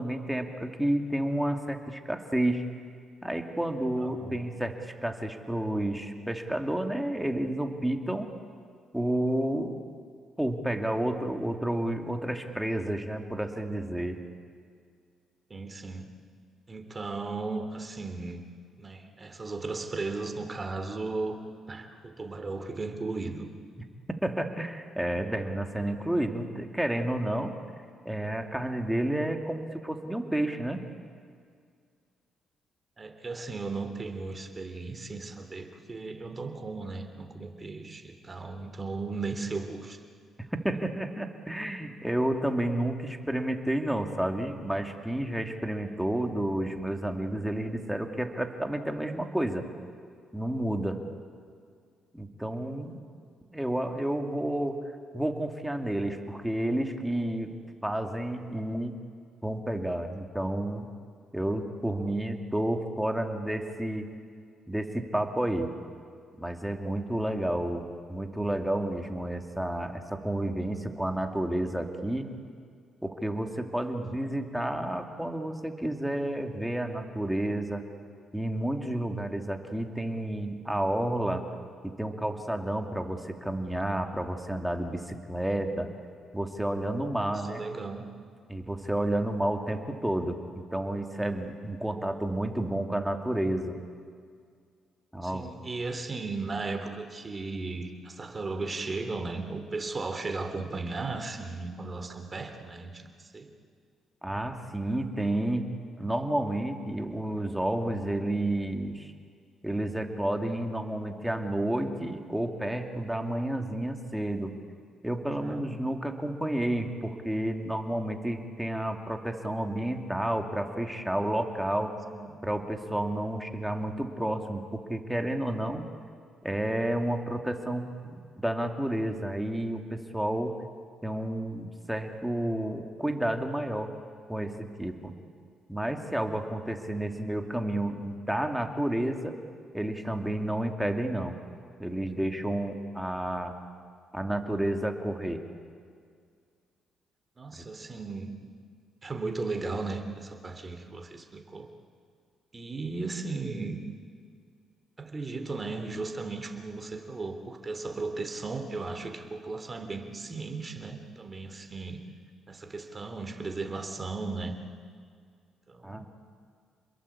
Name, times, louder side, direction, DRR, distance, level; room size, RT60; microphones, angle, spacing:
voice 1, 0.0-2.6 3.2-8.3 8.9-9.8 10.4-14.2 24.2-27.5 28.0-30.8 40.6-49.6 50.3-51.0 52.1-53.0 53.5-54.8 55.1-57.5 57.8-59.0 59.4-60.9 61.3-64.1 64.7-65.7 66.4-72.3 73.0-77.8 78.3-81.5 81.8-85.9 86.3-87.6 88.5-93.8 95.1-95.5 104.2-105.6 106.0-109.1 109.6-114.5 115.0-121.9 122.4-125.8 126.4-130.5 131.0-133.9 134.3-135.1 135.7-139.4 139.7-141.4 141.8-143.5 144.1-145.4 147.5-147.7 165.8-166.0, right 1 dB, 5° right, 5 dB, 2.5 m, -30 dB
voice 2, 4.0-4.4 15.5-16.1 16.7-18.4 18.8-21.4 21.7-23.5 33.0-40.0 74.0-74.2 87.2-88.1 95.2-103.5 115.2-115.7 122.1-122.4 147.4-148.3 149.0-151.7 152.5-153.8 155.0-162.0 162.5-164.6 165.7-166.1, right 3 dB, 30° right, 6 dB, 3.3 m, -36 dB
29.5 x 21.5 x 8.6 m, 2.1 s
cardioid pair, 90°, 0 cm